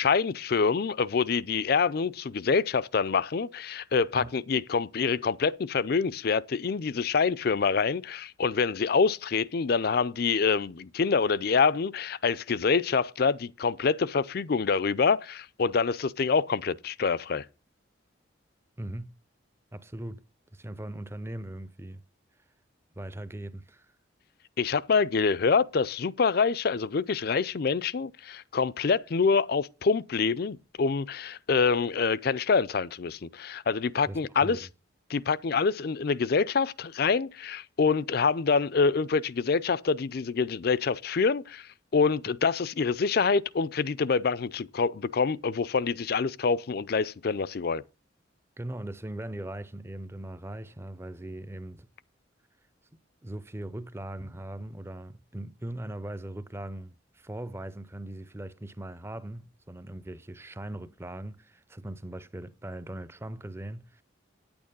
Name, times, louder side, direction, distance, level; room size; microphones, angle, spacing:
voice 1, 0.0-17.4 24.6-34.7 35.1-47.8, left 5 dB, 55° left, 0.5 m, -26 dB
voice 2, 18.8-19.1 19.7-20.2 20.5-22.0 23.0-23.9 34.1-34.7 48.6-51.9 53.2-64.0, right 1 dB, 15° right, 0.5 m, -39 dB
9.4 x 8.8 x 5.3 m
head